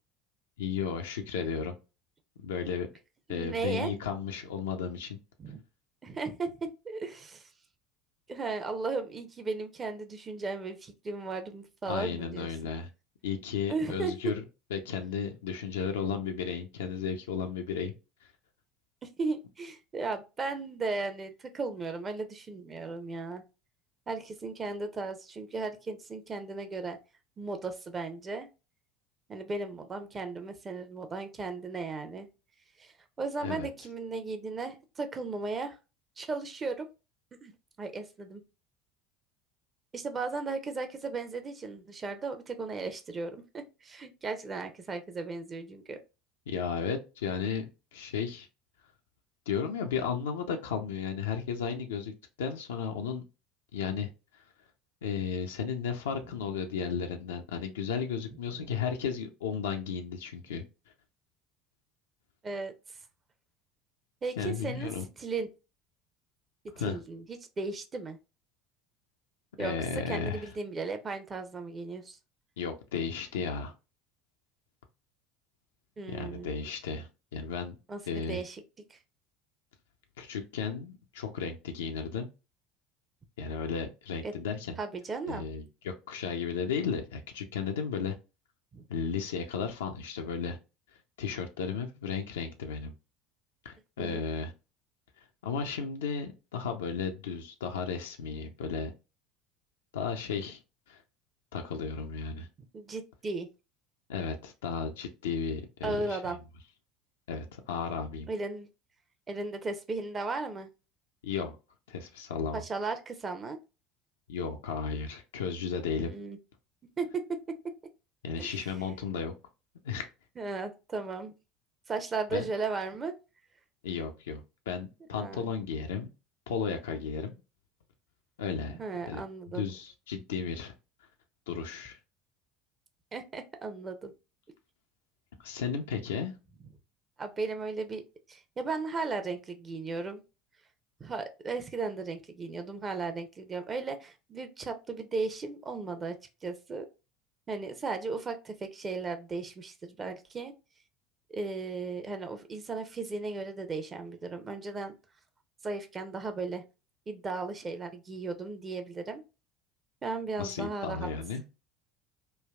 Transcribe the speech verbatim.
Yo, şükrediyorum. Böyle e, beyni Neye? yıkanmış olmadığım için. He, Allah'ım iyi ki benim kendi düşüncem ve fikrim var falan mı Aynen diyorsun? öyle. İyi ki özgür ve kendi düşünceleri olan bir bireyim. Kendi zevki olan bir bireyim. Ya ben de yani takılmıyorum, öyle düşünmüyorum ya. Herkesin kendi tarzı çünkü herkesin kendine göre modası bence. Hani benim modam kendime, senin modan kendine yani. O yüzden ben de Evet. kimin ne giydiğine takılmamaya çalışıyorum. Ay esnedim. İşte bazen de herkes herkese benzediği için dışarıda bir tek onu eleştiriyorum. Gerçekten herkes herkese benziyor çünkü. Ya evet yani şey diyorum ya, bir anlamı da kalmıyor. Yani herkes aynı gözüktükten sonra onun yani e, senin ne farkın oluyor diğerlerinden? Hani güzel gözükmüyorsun ki, herkes ondan giyindi çünkü. Evet. Peki Yani senin bilmiyorum. stilin, Heh. stilin hiç değişti mi? Yoksa kendini E, bildiğin bileli hep aynı tarzda mı giyiniyorsun? Yok, değişti ya. Yani Hmm, değişti. Yani ben nasıl bir e, değişiklik? küçükken çok renkli giyinirdim. Yani öyle renkli E derken tabii canım. e, gökkuşağı gibi de değil de, ya küçükken dedim böyle liseye kadar falan, işte böyle tişörtlerim hep renk renkti benim. Hı. E, Ama şimdi daha böyle düz, daha resmi, böyle daha şey takılıyorum yani. Ciddi. Evet, daha ciddi bir Ağır e, adam. şeyim var. Evet, ağır abiyim. Elin, elinde tesbihin de var mı? Yok, tespih sallamam. Paçalar kısa mı? Yok, hayır. Közcü de değilim. Hmm. Yani şişme montum da yok. Ha, tamam. Saçlarda Ben jöle var mı? yok yok. Ben Ha, pantolon giyerim. Polo yaka giyerim. He, Öyle e, anladım. düz, ciddi bir duruş. Anladım. Senin peki? Ya benim öyle bir... Ya ben hala renkli giyiniyorum. Ha, eskiden de renkli giyiniyordum. Hala renkli giyiniyorum. Öyle büyük çaplı bir değişim olmadı açıkçası. Hani sadece ufak tefek şeyler değişmiştir belki. Ee, hani o insanın fiziğine göre de değişen bir durum. Önceden zayıfken daha böyle iddialı şeyler giyiyordum diyebilirim. Ben biraz Nasıl daha iddialı rahat. yani?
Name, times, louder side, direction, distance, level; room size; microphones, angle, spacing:
voice 1, 0.6-1.7 2.4-2.9 3.3-5.2 11.9-12.9 13.2-14.4 14.7-17.9 33.4-33.7 46.5-48.5 49.5-52.1 52.4-53.2 53.7-54.4 55.0-60.6 64.4-65.0 66.8-67.0 69.6-70.5 72.6-73.7 76.1-77.8 78.1-78.4 80.2-82.3 83.4-84.8 85.3-88.2 88.9-90.6 91.2-92.9 93.6-94.5 95.4-98.9 99.9-100.6 100.9-101.0 101.5-102.5 104.1-106.4 107.3-108.3 111.2-111.6 111.9-112.6 114.3-116.1 118.2-119.3 119.8-120.1 122.3-122.4 123.8-124.4 124.7-126.1 126.5-127.4 128.4-128.8 129.1-129.2 129.5-130.7 131.5-132.0 135.4-136.3 160.4-161.4, left 6 dB, 75° left, 0.4 m, -34 dB
voice 2, 3.3-3.9 5.4-5.6 6.0-6.5 6.8-7.5 8.3-12.5 13.7-14.1 19.0-23.4 24.1-27.0 27.4-28.5 29.3-32.3 32.8-32.9 33.2-35.7 36.2-36.9 37.4-37.5 37.8-38.4 39.9-46.0 58.6-58.7 62.4-62.7 64.2-64.9 65.2-65.5 66.6-68.2 69.6-72.2 76.0-76.5 77.9-78.6 78.9-79.0 84.2-84.3 84.8-85.4 88.7-88.8 94.0-94.3 102.7-103.5 105.8-106.4 108.3-108.7 109.3-110.7 112.6-113.6 115.9-116.4 117.0-117.1 118.4-118.6 120.4-121.3 121.9-123.2 125.2-125.5 128.8-129.6 133.1-134.1 137.2-138.0 138.3-140.2 141.0-146.2 146.4-146.9 147.5-150.5 151.3-155.0 155.6-156.6 157.1-159.2 160.0-161.1, right 3 dB, 30° right, 0.6 m, -36 dB
3.3 x 2.3 x 2.2 m
hypercardioid pair, 70°, 0 cm